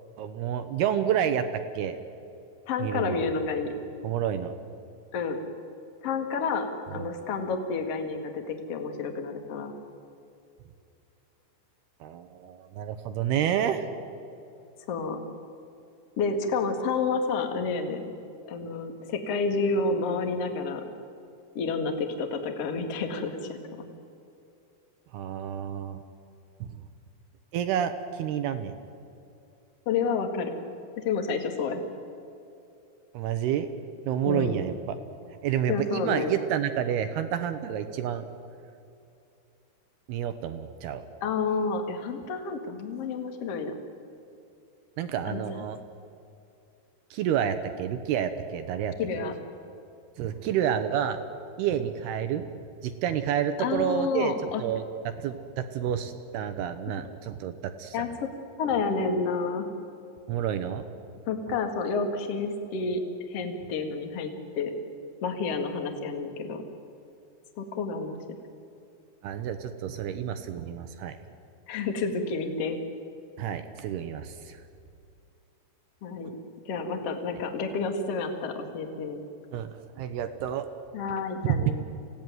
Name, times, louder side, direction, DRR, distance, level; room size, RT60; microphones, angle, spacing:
voice 1, 0.2-2.0 2.8-3.2 4.0-4.5 6.9-7.1 12.0-13.9 25.1-26.0 26.6-26.8 27.5-28.7 33.1-33.7 34.1-35.0 35.4-38.2 40.1-41.0 45.0-45.8 47.1-49.0 50.2-51.2 51.6-52.5 52.8-54.3 54.6-58.0 60.3-60.9 69.2-71.2 73.4-74.6 79.5-80.7 81.4-81.6, right 9 dB, 75° right, 9 dB, 2.6 m, -29 dB
voice 2, 2.7-3.7 5.1-5.4 6.0-6.7 6.9-9.7 14.9-15.2 16.2-18.1 18.5-20.8 21.6-23.8 29.9-30.5 31.0-31.8 34.3-34.6 35.7-36.3 41.2-43.7 45.3-45.4 49.0-49.3 53.6-54.6 57.9-58.3 58.6-59.7 61.3-63.0 63.3-64.8 65.2-66.6 67.6-68.4 71.7-72.8 76.0-76.3 76.7-79.2 80.9-81.8, left 4 dB, 50° left, 5 dB, 2.0 m, -30 dB
26.5 x 17.0 x 9.4 m, 2.6 s
omnidirectional pair, 5.3 m